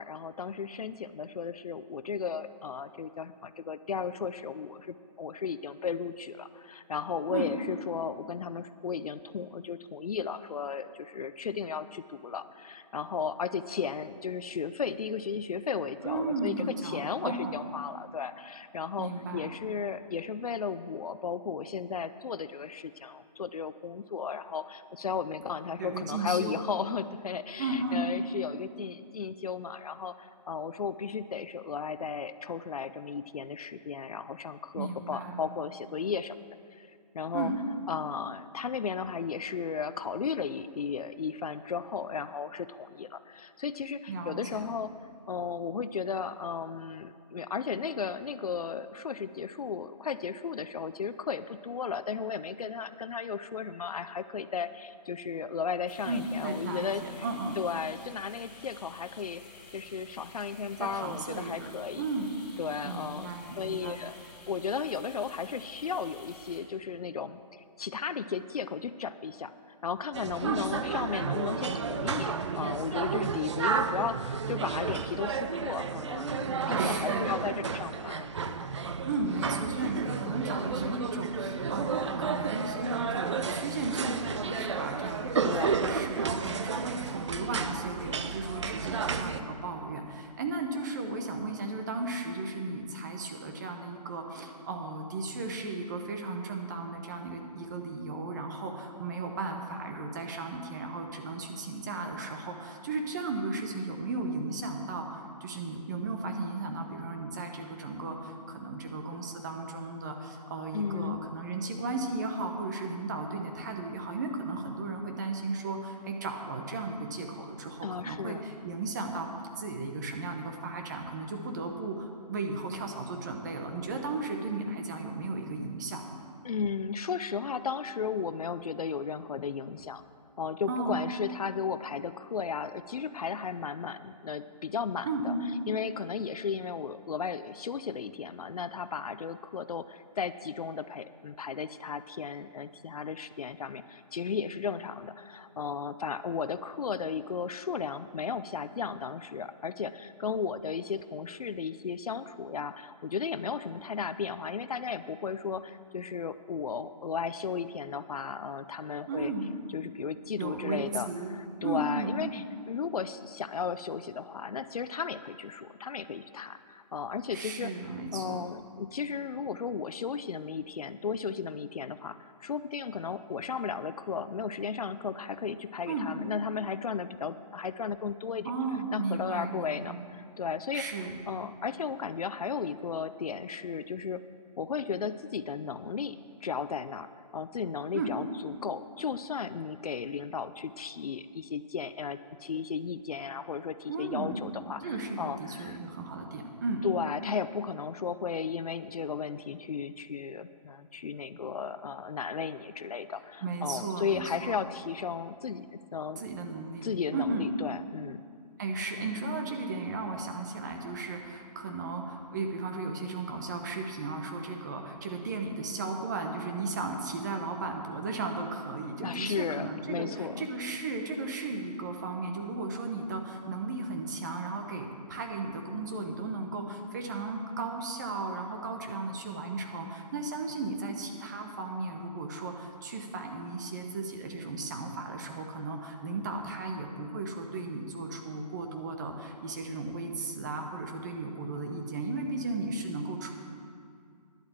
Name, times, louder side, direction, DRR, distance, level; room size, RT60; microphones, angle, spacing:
voice 1, 0.0-36.4 36.7-36.9 37.1-37.5 37.9-44.9 45.3-57.1 57.6-59.4 59.7-62.0 62.6-64.2 64.5-69.5 69.8-78.6 85.4-85.9 110.7-111.2 117.8-118.5 126.4-130.0 130.4-135.3 135.7-159.3 159.7-178.5 178.9-180.9 181.3-184.2 184.6-195.8 196.8-206.2 206.8-208.2 219.0-220.5, left 6 dB, 60° left, 13 dB, 0.5 m, -35 dB
voice 2, 16.0-17.6 19.0-19.5 25.8-26.6 27.6-28.1 34.7-35.4 37.3-37.6 44.1-44.7 56.0-57.6 60.8-61.7 62.0-62.3 62.8-64.0 70.4-70.7 76.7-77.5 79.0-119.3 119.6-126.2 130.7-131.0 135.0-135.5 159.0-159.5 160.4-162.2 167.3-168.5 175.9-176.1 178.4-180.1 180.7-181.2 187.9-188.1 193.9-194.5 194.8-196.9 203.4-204.6 206.2-207.5 208.6-243.3, right 3 dB, 25° right, 3 dB, 1.0 m, -35 dB
sound 1, 55.9-66.6, left 3 dB, 25° left, 2.8 m, -51 dB
sound 2, 70.1-89.4, right 5 dB, 45° right, 0.6 m, -32 dB
11.0 x 8.6 x 7.3 m, 2.2 s
hypercardioid pair, 165°, 21 cm